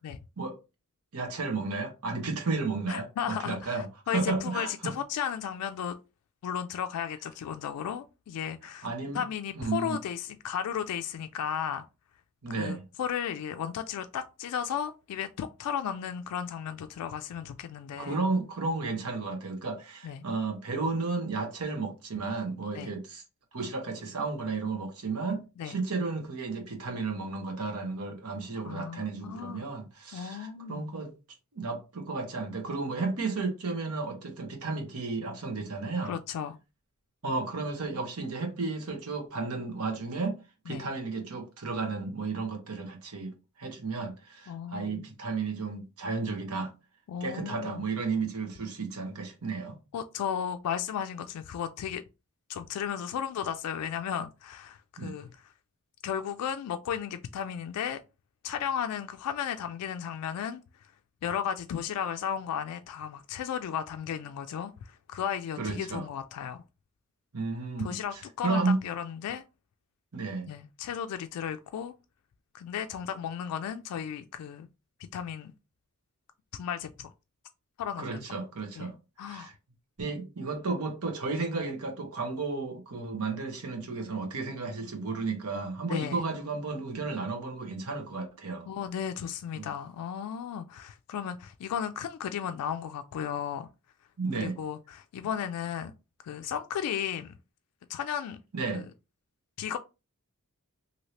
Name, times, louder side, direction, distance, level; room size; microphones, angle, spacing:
voice 1, 1.1-3.9 4.1-4.9 8.8-9.2 9.6-10.0 12.4-12.8 18.0-23.2 23.5-31.1 31.5-36.1 37.2-40.4 40.6-46.7 47.2-49.8 55.0-55.1 65.6-66.1 67.3-68.8 70.1-70.5 78.0-78.9 79.2-79.5 80.0-88.7 89.5-89.7 94.2-94.6 98.5-98.8, right 3 dB, 75° right, 0.9 m, -33 dB
voice 2, 2.9-6.0 6.4-8.9 9.1-11.8 12.6-18.2 20.0-20.2 22.7-22.9 25.6-25.8 28.6-29.6 30.1-30.8 36.0-36.6 40.7-40.8 44.5-45.1 47.1-47.8 49.9-52.0 52.5-55.5 56.0-58.0 58.4-60.6 61.2-66.6 67.8-69.4 70.5-71.9 72.5-74.7 75.1-75.5 76.5-77.1 77.8-78.2 78.8-79.5 85.9-86.2 88.6-93.7 94.4-95.9 96.2-97.3 97.9-98.4 98.7-98.8 99.6-99.8, left 8 dB, 85° left, 0.3 m, -34 dB
3.1 x 2.7 x 2.7 m
head